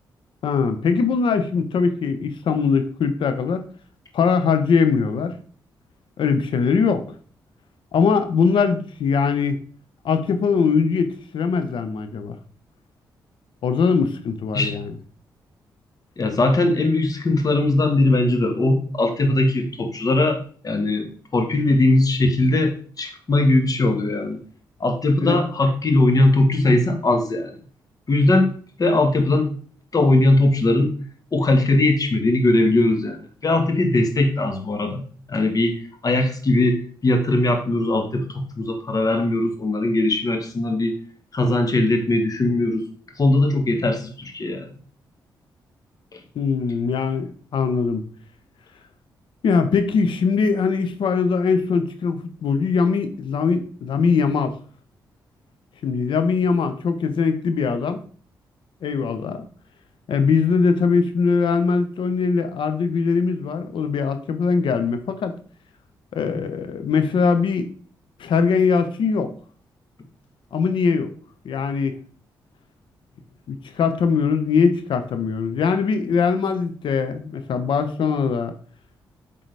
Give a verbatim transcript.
Ha, peki bunlar şimdi tabii ki İstanbul'daki kulüpler kadar para harcayamıyorlar. Öyle bir şeyleri yok. Ama bunlar yani altyapıdan oyuncu yetiştiremezler mi acaba? Orada da mı sıkıntı var yani? Ya zaten en büyük sıkıntılarımızdan biri bence de o altyapıdaki topçulara yani torpil dediğimiz şekilde çıkma gibi bir şey oluyor yani. Altyapıda Evet. hakkıyla oynayan topçu sayısı az yani. Bu yüzden de altyapıdan da oynayan topçuların o kalitede yetişmediğini görebiliyoruz yani. Ve altyapıya destek de az bu arada. Yani bir Ajax gibi bir yatırım yapmıyoruz, altyapı topçumuza para vermiyoruz, onların gelişimi açısından bir kazanç elde etmeyi düşünmüyoruz. Bu konuda da çok yetersiz Türkiye yani. Hmm, yani anladım. Ya peki şimdi hani İspanya'da en son çıkan futbolcu Yami, Lamine, Lamine Yamal. Şimdi Lamine Yamal çok yetenekli bir adam. Eyvallah. E, bizde de tabii şimdi Real Madrid'de oynayan Arda Güler'imiz var. O da bir altyapıdan gelme. Fakat e, mesela bir Sergen Yalçın yok. Ama niye yok? Yani çıkartamıyoruz. Niye çıkartamıyoruz? Yani bir Real Madrid'de mesela Barcelona'da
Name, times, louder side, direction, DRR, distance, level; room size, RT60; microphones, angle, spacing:
voice 1, 0.4-3.7 4.1-5.4 6.2-7.0 7.9-9.6 10.0-12.4 13.6-15.0 25.2-25.4 46.4-48.0 49.4-54.6 55.8-58.0 58.8-59.4 60.1-65.3 66.1-67.7 68.2-69.3 70.5-71.1 71.4-72.0 73.5-78.5, left 5 dB, 70° left, 9 dB, 0.8 m, -21 dB
voice 2, 16.2-24.4 24.8-27.5 28.1-28.5 28.8-29.5 29.9-30.9 31.3-35.0 35.3-41.0 41.3-42.9 43.2-44.7 46.1-46.2, left 2 dB, 45° left, 5 dB, 1.4 m, -20 dB
7.6 x 3.9 x 3.3 m, 0.43 s
supercardioid pair, 60°, 9 cm